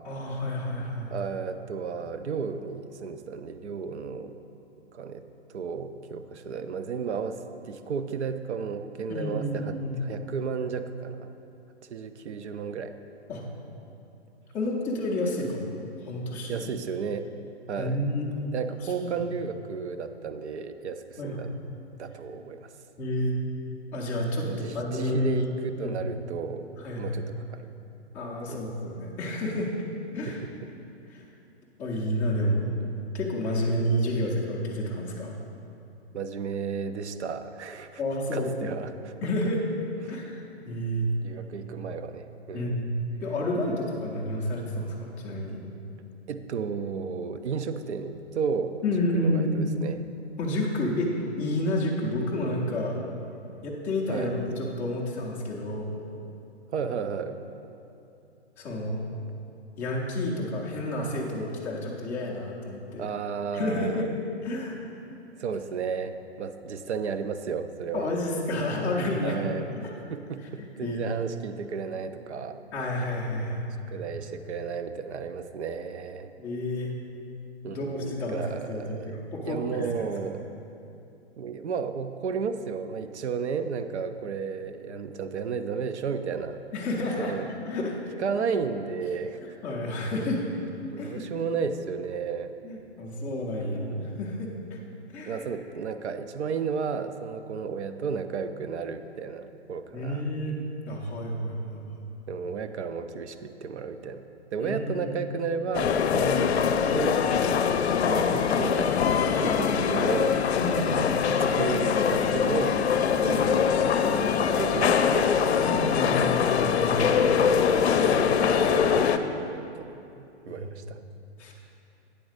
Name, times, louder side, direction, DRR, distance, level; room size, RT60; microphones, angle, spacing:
voice 1, 0.0-1.1 9.1-10.0 13.3-13.4 14.5-15.7 16.0-16.6 17.8-18.3 18.8-19.1 21.2-21.4 23.0-23.3 23.9-25.5 25.8-26.0 26.8-27.2 28.1-29.7 30.1-30.4 31.1-31.2 31.8-32.6 33.1-35.4 38.0-38.7 39.2-39.6 40.1-41.1 42.5-42.9 43.2-45.6 48.8-49.8 50.4-53.0 53.6-55.9 56.8-56.9 58.6-59.0 59.8-63.1 63.5-64.1 64.4-64.8 67.9-69.4 69.8-69.9 70.6-71.0 72.7-73.7 76.4-77.0 77.7-80.1 86.7-88.0 89.4-90.4 91.0-91.2 92.6-94.8 95.1-95.4 99.9-100.6 100.9-101.9 104.6-105.2 110.5-111.1 115.6-117.1 118.0-118.2 120.5-120.7 121.4-121.5, left 1 dB, 5° left, -4 dB, 0.3 m, -30 dB
voice 2, 1.1-4.4 4.9-5.3 5.5-11.3 11.8-13.0 16.5-17.3 17.7-18.0 18.5-21.5 22.0-22.7 24.4-25.5 25.8-26.7 26.9-27.7 28.5-28.7 30.3-30.5 36.1-38.0 38.3-39.3 40.0-40.2 41.2-42.8 46.3-48.8 49.1-50.0 54.1-54.3 56.7-57.4 63.0-64.1 65.4-68.1 69.2-69.7 70.1-72.6 73.9-76.3 77.6-79.2 79.4-80.5 81.4-86.6 87.2-87.5 88.2-89.4 90.9-92.5 93.6-94.2 95.3-100.3 102.3-104.2 104.5-106.6 106.9-107.6 108.0-109.0 109.4-110.5 111.4-112.8 113.1-115.3 117.0-117.2 118.0-121.0, right 6 dB, 75° right, 9 dB, 0.5 m, -33 dB
sound 1, 105.7-119.2, left 7 dB, 70° left, 0.6 m, -23 dB
8.8 x 3.9 x 6.4 m, 2.8 s
hypercardioid pair, 130°, 34 cm